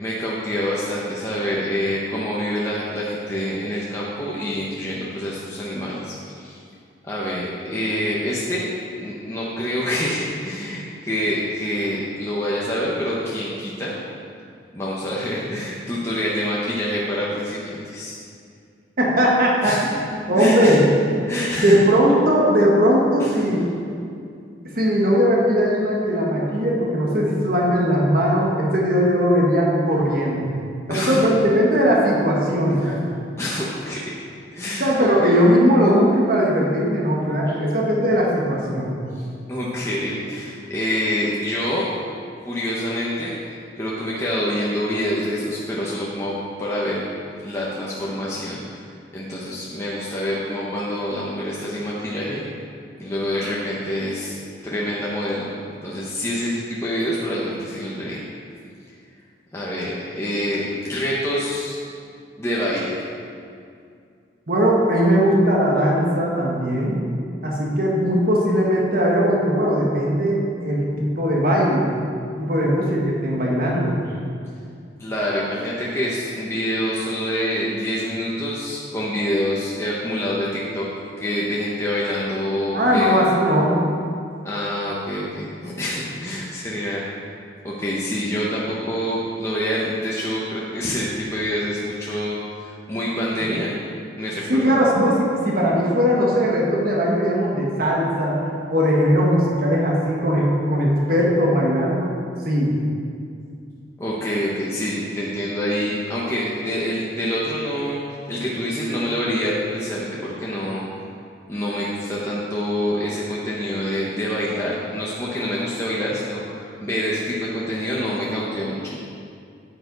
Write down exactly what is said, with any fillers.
Me cautiva bastante saber eh, cómo vive la, la gente en el campo y incluyendo pues a estos animales. A ver, eh, este n- no creo que, que, que lo vayas a ver, pero quién quita. Vamos a ver. Tutorial de maquillaje para principiantes. Hombre, de pronto, de pronto, si, si mi novia me pide ayuda en que la maquille, porque no sé si se lavan las manos, ese día yo lo vería corriendo. O sea, eso de- depende de la situación ya. Ok. O sea, pero que yo mismo lo busque para divertirme, no, claro. Eso depende de la situación. Ok. Eh, yo, curiosamente, creo que me he quedado viendo videos de esos, pero solo como para ver la transformación. Entonces me gusta ver como cuando la mujer está sin maquillaje y luego de repente es tremenda modelo. Entonces, si es ese tipo de videos, probablemente sí los vería. A ver, eh, retos de baile. Bueno, a mí me gusta la danza también, así que muy posiblemente haga como, bueno, depende el tipo de baile, tipo de música que estén bailando. Claro, imagínate que es un video solo de diez minutos con videos eh, acumulados de TikTok que, de gente bailando. Ah, no, eh, así no. Ah, ok, ok. Sería. Ok, sí, yo tampoco lo vería. De hecho, creo que ese tipo de videos es mucho. Muy pandemia, me Sí, claro, recuerda. si, no, si, si para mí fueran, no sé, retos de baile, digamos, de salsa o de géneros musicales así, con, ex- con expertos bailando, sí. Ok, ok, sí, te entiendo ahí. Aunque de- el, del otro no. El que tú dices no me lo vería precisamente porque no. No me gusta tanto ese contenido de, de bailar. No es como que no me guste bailar, sino ver ese tipo de contenido no me cautiva mucho.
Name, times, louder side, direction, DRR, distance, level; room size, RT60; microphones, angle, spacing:
voice 1, 0.0-6.6 7.0-8.7 9.0-14.0 14.7-18.2 19.6-19.9 20.3-20.8 21.3-21.8 23.2-23.3 30.9-31.2 32.7-32.9 33.4-34.1 34.5-35.3 37.5-37.6 39.1-41.9 42.4-43.4 43.8-46.3 46.6-47.0 47.4-48.6 49.1-52.4 53.0-54.4 54.6-55.5 55.8-58.2 59.5-61.8 62.4-63.0 75.0-80.9 81.2-83.2 84.4-87.2 87.6-93.7 94.2-94.8 104.0-108.0 108.3-110.9 111.5-119.0, equal, 15° left, -6 dB, 1.0 m, -26 dB
voice 2, 19.0-19.8 20.3-20.9 21.6-23.6 24.6-30.5 30.9-33.0 34.8-38.9 64.5-67.0 67.4-71.9 72.4-74.0 82.7-83.8 93.4-93.6 94.5-98.4 98.7-102.1 102.4-102.8, equal, 55° right, -3 dB, 1.5 m, -19 dB
9.5 x 8.9 x 4.0 m, 2.4 s
head